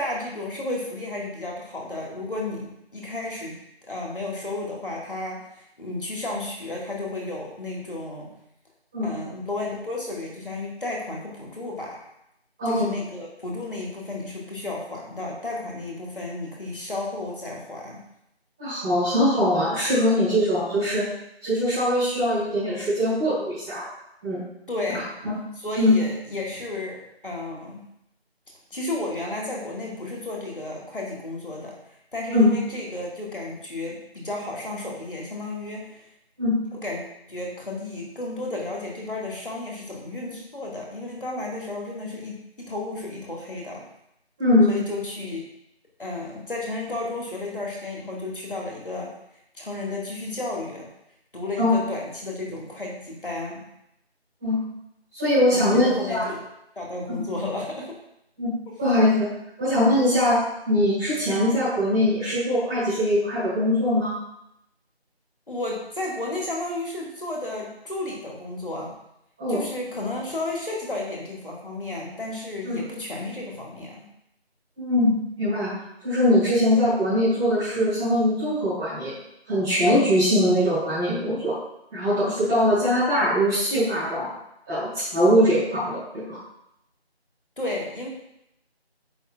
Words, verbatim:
在这种社会福利还是比较好的。如果你一开始呃没有收入的话，他你去上学，他就会有那种嗯 loan and bursary， 就相当于贷款和补助吧。就是那哦个补助那一部分你是不需要还的，贷款那一部分你可以稍后再还。那好，很好玩，适合你这种就是其实稍微需要一点点时间过渡一下。嗯，对，所以嗯也是嗯，其实我原来在国内不是做这个会计工作的，但是因为嗯这个就感觉比较好上手一点，相当于我嗯感觉可以更多的了解这边儿的商业是怎么运作的，因为刚来的时候真的是一一头雾水一头黑的，所以嗯就去嗯，在成人高中学了一段儿时间以后，就去到了一个成人的继续教育，读了一个哦短期的这种会计班，哦，所以我嗯，想问一然后后面就下，找到工作了。嗯，不好意思，我想问一下，你之前在国内也是做会计这一块的工作吗？我在国内相当于是做的助理的工作，就哦，是可能稍微涉及到一点这个方面，但是也不嗯全是这个方面。嗯，明白。就是你之前在国内做的是相当于综合管理，很全局性的那种管理工作，然后等是到了加拿大又细化到呃财务这一块儿了，对吗？对，因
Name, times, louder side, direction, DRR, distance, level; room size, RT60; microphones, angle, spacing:
voice 1, 0.0-3.6 3.8-8.3 9.0-12.0 12.7-18.0 24.7-25.1 25.6-27.8 28.7-31.7 32.1-36.1 36.7-43.8 44.7-45.4 46.0-49.1 49.5-50.9 51.3-53.7 55.5-56.4 56.8-57.9 65.5-69.0 69.5-74.0 87.6-88.1, left 2 dB, 55° left, -3 dB, 2.1 m, -33 dB
voice 2, 12.6-12.9 18.6-21.0 21.4-23.8 24.2-24.4 25.2-25.3 25.7-25.9 32.3-32.5 36.4-36.5 44.4-44.7 51.6-51.7 54.4-54.5 55.1-56.2 57.1-57.2 58.4-58.5 58.8-59.3 59.6-64.1 69.4-69.6 72.6-72.8 74.7-75.7 76.0-79.1 79.4-81.5 81.9-84.3 84.7-86.4, left 1 dB, 5° right, -21 dB, 2.5 m, -22 dB
9.8 x 6.9 x 2.4 m, 0.80 s
figure-of-eight pair, 170°, 32 cm